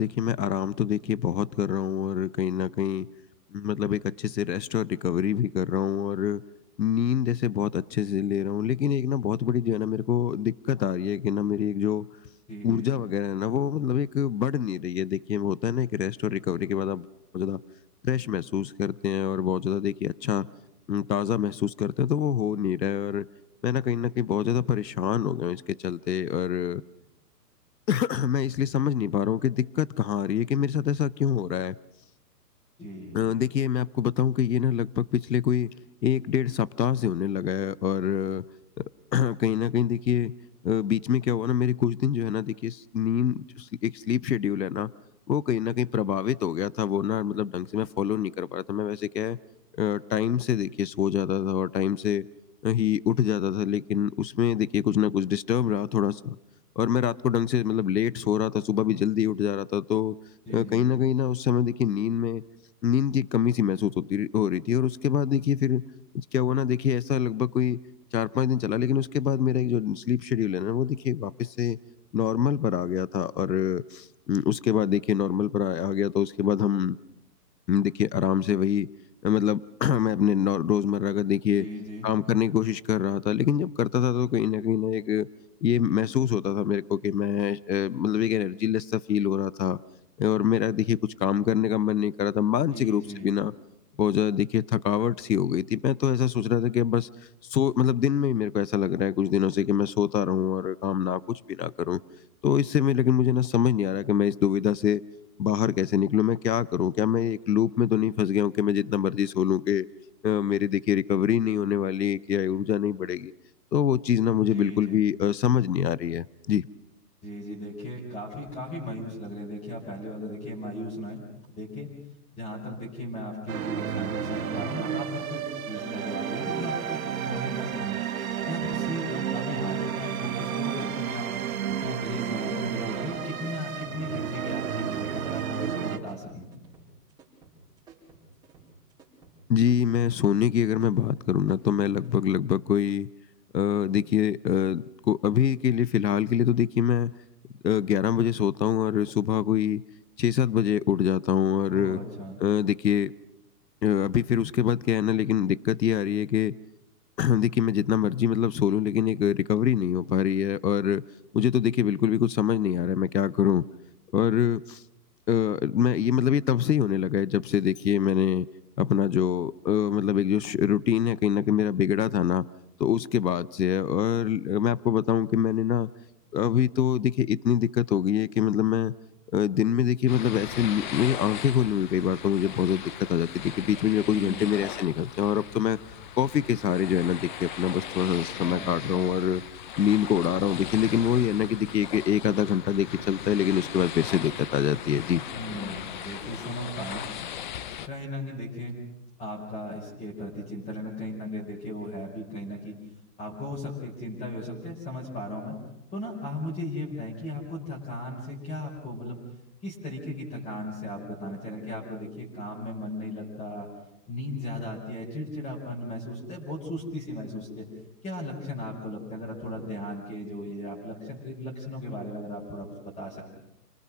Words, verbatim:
देखिए, मैं आराम तो देखिए बहुत कर रहा हूँ और कहीं न कहीं मतलब एक अच्छे से रेस्ट और रिकवरी भी कर रहा हूँ और नींद ऐसे बहुत अच्छे से ले रहा हूँ। लेकिन एक ना बहुत बड़ी जो है ना मेरे को दिक्कत आ रही है कि ना मेरी एक जो जी, ऊर्जा वग़ैरह है ना वो मतलब एक बढ़ नहीं रही है। देखिए, वो होता है ना, एक रेस्ट और रिकवरी के बाद आप बहुत ज़्यादा फ्रेश महसूस करते हैं और बहुत ज़्यादा देखिए अच्छा उम, ताज़ा महसूस करते हैं, तो वो हो नहीं रहा है और मैं ना कहीं न कहीं बहुत ज़्यादा परेशान हो गया हूँ इसके चलते। और मैं इसलिए समझ नहीं पा रहा हूँ कि दिक्कत कहाँ आ रही है, कि मेरे साथ ऐसा क्यों हो रहा है? जी, अ, देखिए, मैं आपको बताऊँ कि ये ना लगभग पिछले कोई एक डेढ़ सप्ताह से होने लगा है और अ, कहीं न कहीं देखिए अ, बीच में क्या हुआ ना, मेरे कुछ दिन जो है ना देखिए स नींद जो स्ली एक स्लीप शेड्यूल है ना, वो कहीं न कहीं प्रभावित हो गया था। वो ना मतलब ढंग से मैं फ़ॉलो नहीं कर पा रहा था। मैं वैसे क्या है अ, टाइम से देखिए सो जाता था और टाइम से ही उठ जाता था, लेकिन उसमें देखिए कुछ न कुछ डिस्टर्ब रहा थोड़ा-सा और मैं रात को ढंग से मतलब लेट सो रहा था, सुबह भी जल्दी उठ जा रहा था। तो अ, कहीं न जी, कहीं ना उस समय देखिए नींद में नींद की कमी सी महसूस होती रही हो रही थी और उसके बाद देखिए फिर क्या हुआ ना, देखिए ऐसा लगभग कोई चार पाँच दिन चला, लेकिन उसके बाद मेरा एक जो स्लीप शेड्यूल है ना वो देखिए वापस से नॉर्मल पर आ गया था। और उम, उसके बाद देखिए नॉर्मल पर आ आ गया तो उसके बाद हम उम, देखिए आराम से वही अ, मतलब मैं अपने नौ रोज़मर्रा का देखिए जी, जी। काम करने की कोशिश कर रहा था। लेकिन जब करता था तो कहीं न कहीं ना एक ये महसूस होता था मेरे को कि मैं अ, मतलब एक एनर्जी लेस सा फ़ील हो रहा था और मेरा देखिए कुछ काम करने का मन नहीं कर रहा था। मानसिक जी, रूप से भी जी। ना बहुत ज़्यादा देखिए थकावट सी हो गई थी। मैं तो ऐसा सोच रहा था कि अब बस सो मतलब दिन में ही मेरे को ऐसा लग रहा है कुछ दिनों से कि मैं सोता रहूँ और काम ना कुछ भी ना करूँ। तो इससे मैं लेकिन मुझे ना समझ नहीं आ रहा कि मैं इस दुविधा से बाहर कैसे निकलूँ? मैं क्या करूँ? क्या मैं एक लूप में तो नहीं फँस गया हूँ कि मैं जितना मर्ज़ी सो लूँ कि अ, मेरी देखिए रिकवरी नहीं होने वाली, कि या ऊर्जा नहीं बढ़ेगी? तो वो चीज़ ना मुझे जी, बिल्कुल जी। भी अ, समझ नहीं आ रही है। जी। जी, जी। देखिए, काफ़ी काफ़ी मायूस लग रहे हैं। देखिए, आप पहली बात तो देखिए मायूस ना होएँ। देखिए, जहाँ तक देखिए मैं आपकी परेशानी समझ पा रहा हूँ ना, आप मेरे को एक चीज़ का जवाब दें कि ये आपका सोने का समय है, ये आप इससे अ, काफ़ी हद तक आप कोशिश नहीं करते कि आप इतने बजे सोएँ? और ये कितना कितने घंटे की आपकी नींद है? अगर आप मुझे इसको बता सकें। जी, मैं सोने की अगर मैं बात करूँ ना, तो मैं लगभग-लगभग कोई अ, देखिए अ, को अभी के लिए फ़िलहाल के लिए तो देखिए मैं अ, ग्यारह बजे सोता हूँ और सुबह कोई छह सात बजे उठ जाता हूँ। और ओह! अच्छा। अ, देखिए अ, अभी फिर उसके बाद क्या है ना, लेकिन दिक्कत ये आ रही है कि देखिए मैं जितना मर्ज़ी मतलब सो लूँ, लेकिन एक रिकवरी नहीं हो पा रही है और मुझे तो देखिए बिल्कुल भी कुछ समझ नहीं आ रहा है मैं क्या करूँ? और अ, मैं ये मतलब ये तब से ही होने लगा है जब से देखिए मैंने अपना जो अ, मतलब एक जो श रूटीन है कहीं न कहीं मेरा बिगड़ा था ना, तो उसके बाद से है। और ल मैं आपको बताऊँ कि मैंने ना अभी तो देखिए इतनी दिक्कत हो गई है कि मतलब मैं अ, दिन में देखिए मतलब ऐसे नी मेरी आँखें खोलने में कई बार तो मुझे बहुत ज़्यादा दिक्कत आ जाती है। देखिए बीच में जो है कुछ घंटे मेरे ऐसे निकलते हैं और अब तो मैं कॉफ़ी के सहारे जो है ना देखिए अपना बस थोड़ा-सा समय काट रहा हूँ और नींद को उड़ा रहा हूँ देखिए। लेकिन वही है ना कि देखिए एक एक आधा घंटा देखिए चलता है, लेकिन उसके बाद फिर से दिक्कत आ जाती है। जी। हुँ, देखिए समझ पा रहा हूँ। कहीं न कहीं देखिए, आपका इसके प्रति चिंता लेना कहीं न कहीं देखिए वो है भी कहीं न कहीं आपको हो सकती है चिंता भी हो सकती है, समझ पा रहा हूँ मैं। तो ना आप मुझे ये बताएँ कि आपको थकान से क्या आपको मतलब किस तरीके की थकान से आप बताना चाह रहे हैं कि आपको देखिए काम में मन नहीं लगता, नींद ज़्यादा आती है, चिड़चिड़ापन महसूस होता है, बहुत सुस्ती-सी महसूस होती है? क्या लक्षण आपको लगता है? अगर आप थोड़ा ध्यान के जो ये आप लक्षण लक्षणों के बारे में अगर आप थोड़ा कुछ बता सकें?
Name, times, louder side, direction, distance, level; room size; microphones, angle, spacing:
voice 1, 0.0-3.1 3.5-6.4 6.8-12.1 12.6-17.1 17.3-17.6 18.0-20.5 20.9-23.2 23.6-26.8 27.9-31.7 33.1-35.7 36.0-38.4 38.8-38.9 39.1-40.3 40.6-44.9 45.3-49.4 49.8-52.2 52.6-56.4 56.8-60.1 60.5-62.4 62.8-65.8 66.1-67.8 68.1-71.8 72.1-77.0 77.7-78.9 79.2-81.7 82.0-85.3 85.6-89.8 90.2-93.5 94.0-97.1 97.5-102.0 102.4-105.0 105.4-109.9 110.2-113.3 113.7-116.6 139.5-143.1 143.5-147.1 147.6-149.8 150.2-152.0 152.4-153.1 153.8-156.5 157.2-161.0 161.3-163.7 164.1-164.8 165.3-168.5 168.8-172.5 172.8-175.9 176.3-178.9 179.3-185.8 186.2-189.4 189.8-195.2, left 9 dB, 85° left, 0.8 m, -25 dB
voice 2, 12.5-12.9 32.8-33.2 60.5-60.9 81.5-82.1 92.7-93.3 114.5-115.0 117.2-121.2 121.5-121.9 122.4-128.0 128.5-131.3 131.7-136.5 151.7-152.3 184.1-184.5 188.4-189.1 195.3-197.1 197.9-198.7 199.2-202.7 203.2-205.5 205.9-209.2 209.6-213.7 214.1-217.6 218.0-223.3, left 1 dB, 15° left, 5.0 m, -36 dB
sound 1, 123.5-136.0, right 9 dB, 55° right, 1.9 m, -31 dB
sound 2, 127.7-142.1, right 4 dB, 10° right, 5.3 m, -54 dB
sound 3, 180.1-197.9, left 10 dB, 30° left, 0.9 m, -38 dB
29.0 x 19.5 x 6.2 m
hypercardioid pair, 145°, 49 cm